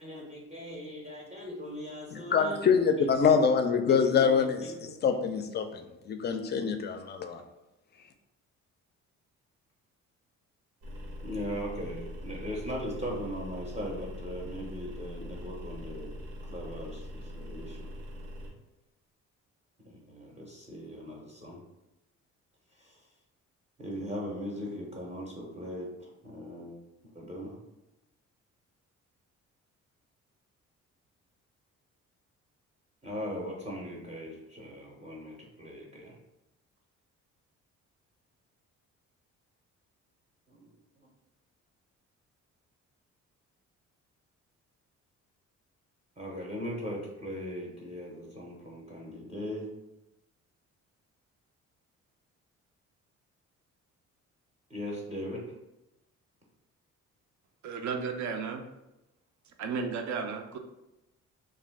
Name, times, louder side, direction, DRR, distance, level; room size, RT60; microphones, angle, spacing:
voice 1, 0.0-2.7 3.0-4.9 11.2-16.1 16.5-17.9 19.9-21.6 22.8-23.0 23.8-26.8 27.1-27.6 33.0-36.1 40.5-40.7 46.2-49.7 54.7-55.4, equal, 20° right, -3 dB, 0.6 m, -39 dB
voice 2, 2.1-7.4, left 6 dB, 35° left, 7 dB, 0.4 m, -25 dB
sound 1, 10.8-18.5, left 1 dB, 85° right, 0.9 m, -42 dB
voice 3, 57.6-58.7 59.6-60.6, right 5 dB, 70° right, 5 dB, 0.5 m, -33 dB
2.5 x 2.3 x 3.4 m, 0.95 s
cardioid pair, 90°, 30 cm